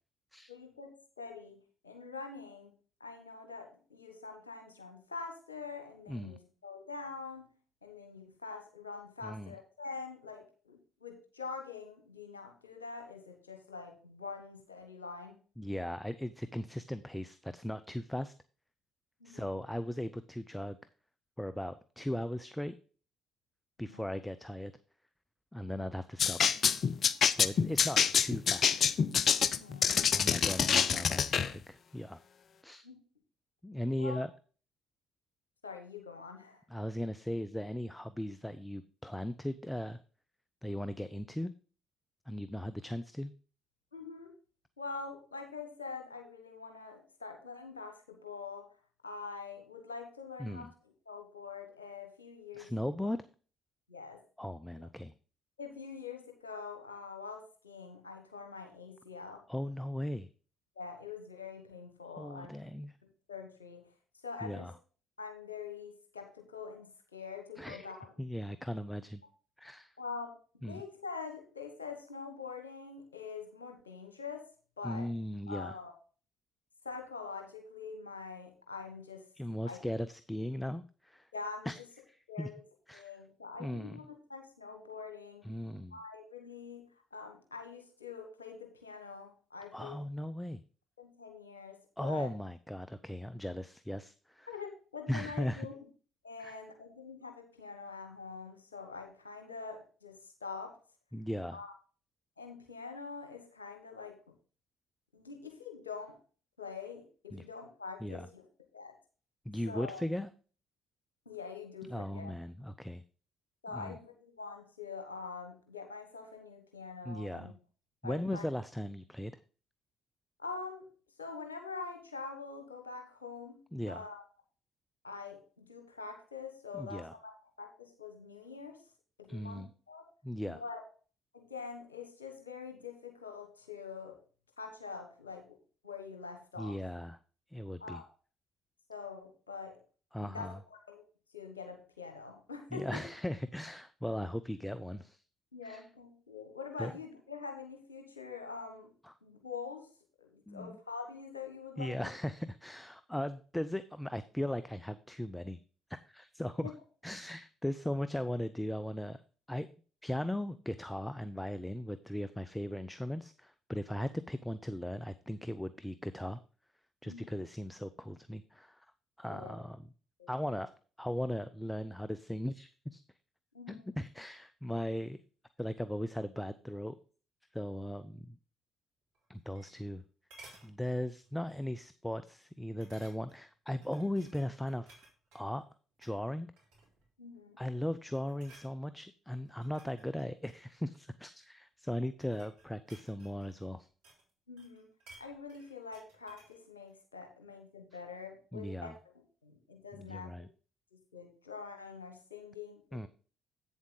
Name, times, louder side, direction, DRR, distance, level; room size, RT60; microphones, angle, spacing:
voice 1, 0.5-2.7 3.0-7.5 7.8-15.4 19.2-19.5 23.8-24.1 25.6-25.9 29.5-29.9 32.8-33.0 34.0-34.2 35.6-36.6 43.9-44.3 44.8-48.7 49.0-50.7 51.1-52.7 53.9-54.2 55.6-59.4 60.8-62.5 63.3-63.8 64.2-64.7 65.2-68.1 70.0-70.3 70.7-74.4 74.8-75.1 75.5-75.9 76.8-79.2 79.6-79.8 81.3-81.7 82.3-82.6 82.9-85.5 85.9-90.0 91.0-92.3 94.5-95.8 96.2-100.7 101.5-101.7 102.4-104.2 105.1-106.2 106.6-108.5 108.7-108.9 109.7-110.1 111.2-112.3 113.6-117.5 118.0-118.4 120.4-120.9 121.2-124.2 125.0-128.8 129.2-130.0 130.5-130.8 131.3-134.2 134.6-135.6 135.8-136.8 137.8-138.0 138.9-139.8 140.2-141.0 141.3-143.0 145.5-148.9 149.2-149.9 150.2-151.9 156.6-156.7 163.9-164.1 167.0-167.3 169.3-169.6 170.2-170.6 173.5-173.9 187.2-187.6 194.5-194.9 195.2-199.1 199.4-200.3 200.9-203.1, left 5 dB, 90° left, 4 dB, 1.3 m, -45 dB
voice 2, 6.1-6.4 9.2-9.5 15.6-18.3 19.2-20.8 21.4-22.8 23.8-24.7 25.5-26.4 27.3-28.7 30.1-32.2 32.6-32.9 33.6-34.3 36.7-40.0 40.6-41.5 42.3-43.3 50.4-50.7 52.5-53.2 54.4-55.1 59.5-60.3 62.2-62.9 64.4-64.7 67.6-67.9 68.2-69.2 69.6-69.9 70.6-70.8 74.8-75.7 79.4-81.3 81.7-81.8 82.1-82.5 82.9-83.1 83.6-84.0 85.4-86.0 89.7-90.6 92.0-94.5 95.1-95.7 96.4-96.6 101.1-101.6 107.3-107.4 108.0-108.3 109.4-110.3 111.8-113.0 113.7-114.0 117.1-117.6 118.0-119.3 123.7-124.0 126.7-127.1 129.3-129.7 130.2-130.6 136.6-137.2 137.5-138.0 140.1-140.6 142.7-145.2 145.6-145.8 146.8-146.9 149.0-149.1 150.5-150.8 151.8-155.6 155.9-156.7 157.0-159.2 159.5-159.7 160.0-166.4 167.0-168.9 169.2-169.8 170.3-170.7 171.0-173.0 173.7-175.2 175.6-177.0 177.5-178.4 179.3-180.0 180.6-185.0 185.3-185.7 186.0-186.5 187.6-193.9 198.5-199.0 200.0-200.5 202.9-203.1, left 1 dB, 5° left, 12 dB, 0.6 m, -38 dB
sound 1, 26.2-31.5, left 7 dB, 50° left, 0.6 m, -27 dB
sound 2, 179.1-180.0 180.3-180.7 181.2-181.4 181.8-181.9 182.8-183.4 183.8-185.4 185.9-186.2 186.6-187.1 187.6-187.9 188.1-188.7 189.4-191.1 191.9-194.3 194.6-196.6 196.9-197.0, right 2 dB, 70° right, 3.5 m, -58 dB
8.7 x 7.2 x 3.9 m, 0.38 s
figure-of-eight pair, 45°, 0 cm